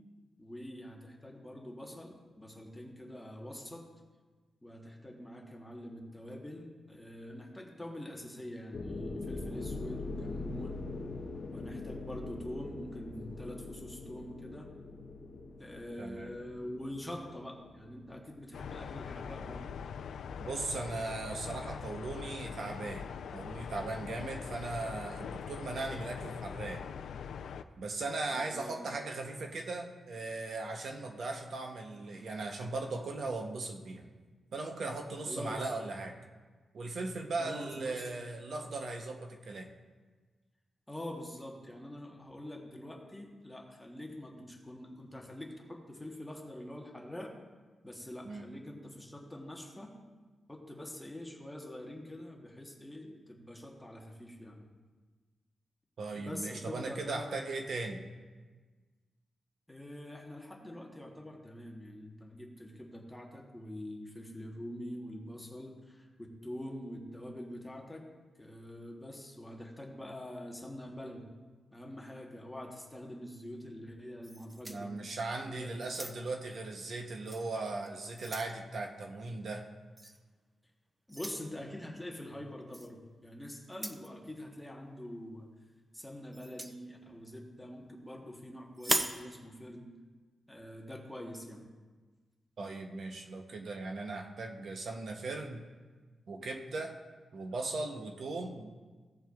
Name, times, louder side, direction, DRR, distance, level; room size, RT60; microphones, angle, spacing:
voice 1, 0.4-3.9 4.6-10.8 11.5-14.7 15.6-19.7 28.2-28.9 35.2-35.8 37.4-38.1 40.9-47.3 47.8-49.9 50.5-54.7 56.2-57.5 59.7-68.1 68.4-71.3 71.7-75.0 75.5-75.8 81.1-85.5 85.9-89.9 90.5-91.7, left 1 dB, 5° left, 0 dB, 1.0 m, -45 dB
sound 1, 8.7-18.5, left 3 dB, 45° left, 0.9 m, -43 dB
voice 2, 16.0-16.3 20.4-23.0 23.3-26.8 27.8-34.1 34.5-36.1 36.7-39.7 48.2-48.4 56.0-58.0 74.6-79.6 92.6-95.7 96.3-96.9 97.3-98.8, right 3 dB, 50° right, 3 dB, 0.7 m, -38 dB
sound 2, 18.5-27.6, left 7 dB, 90° left, 0.3 m, -42 dB
sound 3, 74.2-75.4 75.8-76.5 77.3-77.4 77.9-78.6 80.0-80.2 81.1-81.4 82.7-82.9 83.7-84.1 86.3-86.8 88.7-89.2, right 1 dB, 10° right, 0.4 m, -37 dB
15.5 x 7.5 x 2.3 m, 1.4 s
wide cardioid pair, 180°, 0 cm